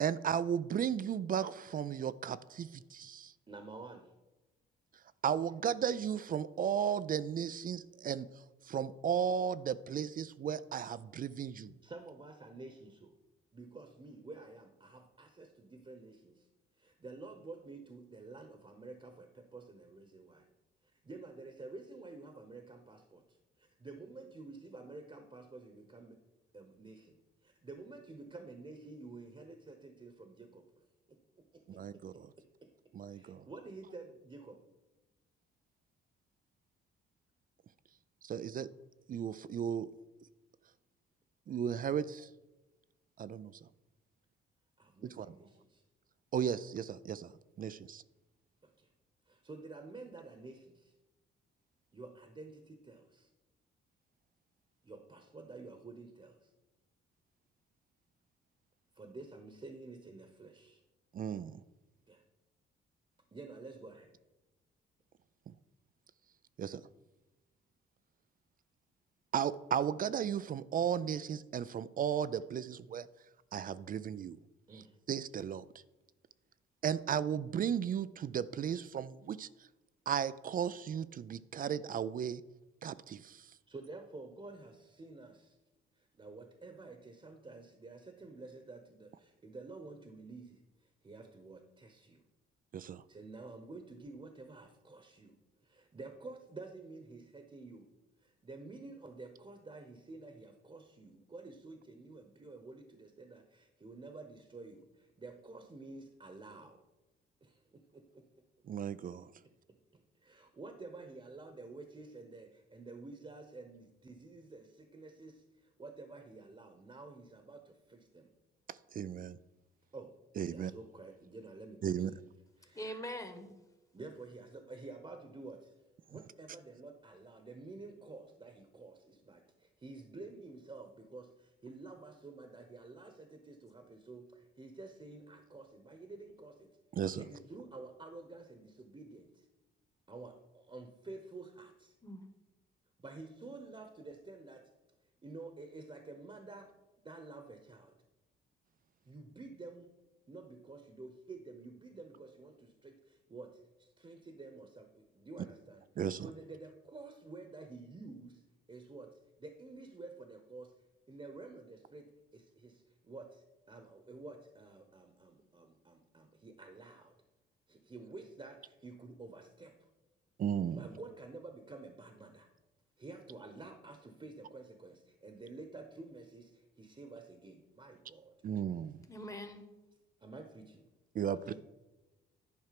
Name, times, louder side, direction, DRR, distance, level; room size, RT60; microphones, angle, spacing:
voice 1, 0.0-3.3 5.2-8.3 8.6-11.7 31.8-32.3 32.9-33.4 38.2-38.7 39.1-39.9 41.5-42.3 43.2-43.5 45.2-45.3 46.3-47.3 47.6-48.0 61.1-61.6 66.6-66.8 69.3-73.1 73.5-74.4 75.1-75.6 76.8-79.5 80.1-82.4 82.8-83.5 92.7-93.0 108.7-109.3 118.7-119.4 120.4-120.7 121.8-122.1 136.9-137.2 156.0-156.3 170.4-170.8 178.4-179.0 181.1-181.4, right 8 dB, 45° right, 16 dB, 0.4 m, -35 dB
voice 2, 3.5-4.1 11.8-13.1 13.5-16.5 16.8-20.5 20.8-26.2 26.5-30.7 31.1-32.2 32.6-32.7 33.1-34.6 44.8-45.8 48.6-48.9 49.3-50.9 51.9-53.3 54.8-56.5 58.9-60.8 62.1-62.2 63.3-64.1 74.7-75.0 83.7-85.6 85.9-92.2 93.1-95.4 95.6-97.9 98.2-106.8 107.4-108.2 109.9-118.3 119.9-120.2 120.5-122.2 122.6-122.9 123.9-125.7 126.1-129.4 129.8-136.7 137.2-139.5 140.1-142.0 143.0-144.6 145.2-146.7 147.0-147.9 149.0-149.9 150.3-158.4 158.7-160.7 161.1-167.2 167.7-169.9 170.7-172.5 173.0-178.3 180.2-180.9 181.3-181.6, right 3 dB, 25° right, 6 dB, 1.1 m, -50 dB
voice 3, 122.7-123.5 142.0-142.2 179.1-179.7, equal, 15° left, 7 dB, 1.2 m, -43 dB
10.5 x 4.5 x 5.9 m, 1.1 s
cardioid pair, 90°, 20 cm